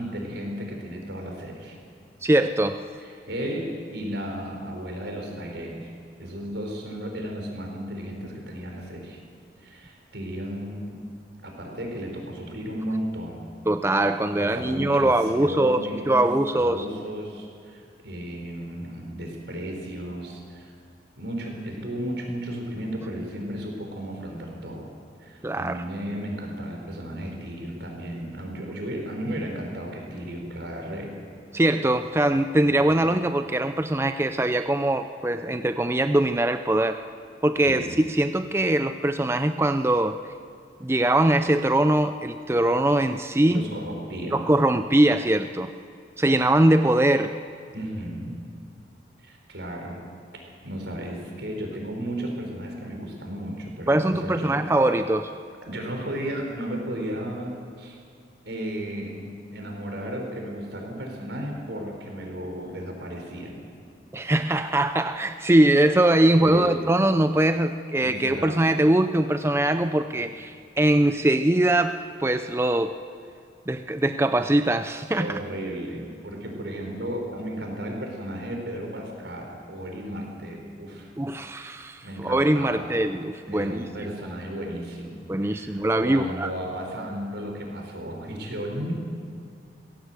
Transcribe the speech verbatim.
inteligente que tiene toda la serie. Cierto. Él y la abuela de los Tyrell. Esos dos eran los más inteligentes que tenía la serie. Tyrion, aparte de que le tocó sufrir un montón. Total, cuando era niño los abusos, muchos abusos. Eh, desprecios, mucho, él tuvo mucho, mucho sufrimiento, pero él siempre supo cómo afrontar todo. Claro. A mí me, me encantaba el personaje de Tyrion también. A mí, yo, yo, a mí me hubiera encantado que Tyrion quedara rey. Cierto, o sea, tendría buena lógica porque era un personaje que sabía cómo, pues, entre comillas, dominar el poder. Porque sí, siento que los personajes cuando llegaban a ese trono, el trono en sí los corrompía, los corrompía, ¿cierto? Se llenaban de poder. Mm-hmm. Claro, no sabes que yo tengo muchos personajes que me gustan mucho. ¿Cuáles son tus personajes favoritos? Yo no podía, no me podía eh, enamorar o que me gustara un personaje porque me lo desaparecían. Sí, eso ahí en Juego de Tronos no puedes eh, que un personaje te guste, un personaje algo, porque enseguida pues lo des- descapacitas. Horrible, porque por ejemplo me encantaba el personaje de Pedro Pascal, Oberyn Martell. Uf, Oberyn Martell, uf, buenísimo. Un personaje buenísimo. Buenísimo, la vivo. Cuando va pasando lo que pasó en Jon.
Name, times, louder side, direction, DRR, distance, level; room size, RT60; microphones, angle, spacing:
voice 1, 0.0-1.8 3.2-5.9 6.2-9.2 9.6-11.0 11.4-13.5 14.4-16.2 16.5-20.7 21.2-24.9 25.2-31.1 32.7-33.1 37.6-38.0 43.5-44.5 47.7-48.4 49.2-50.0 50.6-54.6 55.7-58.0 58.4-63.6 66.4-66.9 68.0-68.6 70.2-70.3 75.2-81.1 82.0-83.0 83.5-88.9, equal, 80° right, 2 dB, 4.7 m, -34 dB
voice 2, 2.2-2.8 13.7-16.8 25.4-25.8 31.5-37.0 37.4-40.2 40.8-43.6 44.3-45.7 46.2-47.3 53.9-55.3 64.1-73.0 73.7-75.4 81.2-83.9 85.3-86.5, right 1 dB, 15° right, 9 dB, 0.4 m, -22 dB
19.5 x 16.5 x 8.2 m, 2.3 s
head